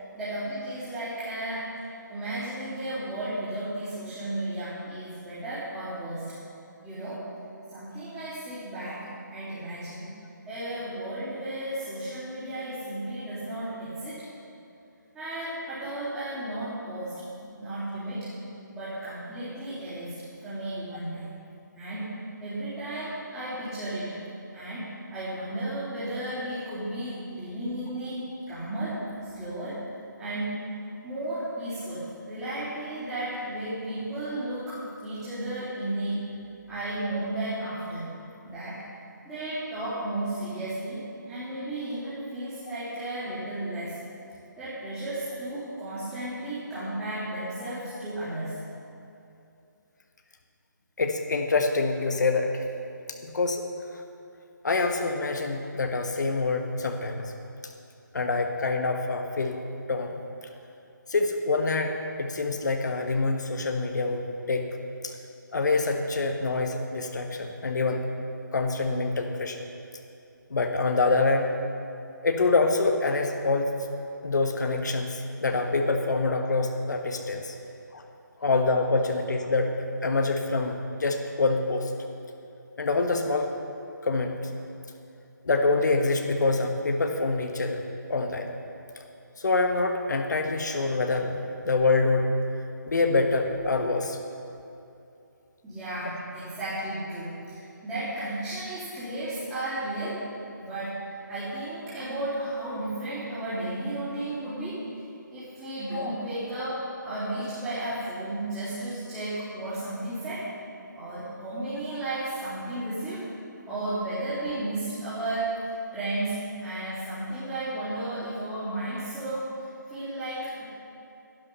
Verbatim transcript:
The topic is like uh, imagining a world without the social media is better or worse. You know, something I sit back and imagine a world where social media is simply does not exist and at all are not paused, not limit, but completely erased from a human life. And every time I picture it, and I wonder whether we could be living in the calmer, slower, and more peaceful reality that where people look each other in the eye more than after that they talk more seriously and maybe even feels like a little less that pressures to constantly compare themselves to others. It's interesting you say that because I also imagine that uh, same word sometimes, and I kind of uh, feel torn. Since one hand, it seems like uh, removing social media would take away such a noise, distraction, and even constant mental pressure. But on the other hand, it would also erase all those connections that are people formed across the distance, all the opportunities that emerged from just one post, and all the small comments that only exist because of people found each other online. So I am not entirely sure whether the world would be a better or worse. Yeah, exactly true. That connection is creates are real, but I think about how different our daily routine would be if we don't wake up or reach by our phone just to check what something said, or how many likes something received, or whether we missed our trends and something I wonder if our minds so feel like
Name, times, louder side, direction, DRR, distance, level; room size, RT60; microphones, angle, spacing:
voice 1, 0.1-6.3 6.8-7.3 7.7-10.1 10.5-14.2 15.1-17.2 17.6-18.4 18.7-21.3 21.7-22.1 22.4-24.1 24.5-29.8 30.2-30.6 31.0-36.3 36.7-38.1 38.5-38.9 39.2-44.0 44.6-48.6 95.6-100.3 100.6-104.9 105.3-110.5 110.9-113.3 113.7-115.6 115.9-120.6, right 1 dB, 10° right, -16 dB, 3.6 m, -34 dB
voice 2, 51.0-52.6 53.2-53.6 54.6-57.3 58.1-59.6 59.9-60.1 61.1-64.8 65.0-65.1 65.5-68.1 68.5-69.6 70.5-71.5 72.2-73.7 74.2-77.5 77.9-78.0 78.4-81.9 82.8-83.5 84.0-84.4 85.4-87.8 88.1-88.5 89.4-92.3 92.9-94.2 105.9-106.1, left 3 dB, 60° left, 4 dB, 1.3 m, -26 dB
12.0 x 11.5 x 5.6 m, 2.7 s
figure-of-eight pair, 155°, 11 cm